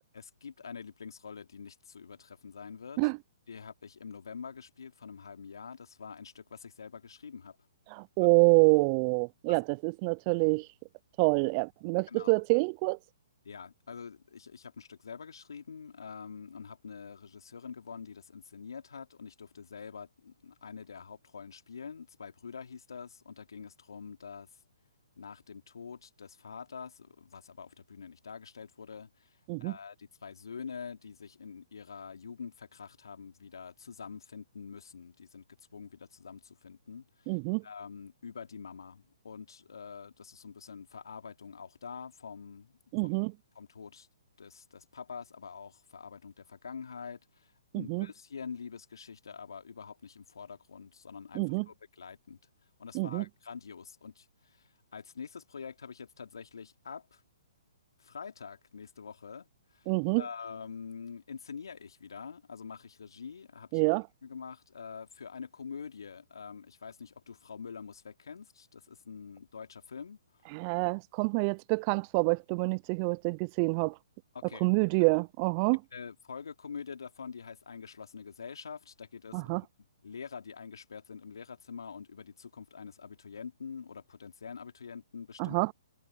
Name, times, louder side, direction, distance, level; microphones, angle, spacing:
voice 1, 0.1-3.0 3.5-7.5 8.2-8.3 9.5-9.6 12.1-12.4 13.4-24.5 25.2-29.3 29.6-35.4 35.7-37.4 37.6-42.8 43.5-44.1 44.4-47.5 47.7-52.4 52.8-57.2 58.0-59.5 59.7-59.9 60.2-63.9 64.2-70.2 74.3-74.7 75.9-79.6 80.0-85.5, left 6 dB, 70° left, 3.2 m, -45 dB
voice 2, 7.9-10.7 11.2-13.0 29.5-29.8 37.3-37.6 42.9-43.3 47.7-48.1 51.3-51.7 52.9-53.2 59.9-60.2 63.7-64.0 70.5-73.9 74.6-75.8 79.3-79.6 85.4-85.7, right 33 dB, 30° right, 0.6 m, -27 dB
figure-of-eight pair, 125°, 2 cm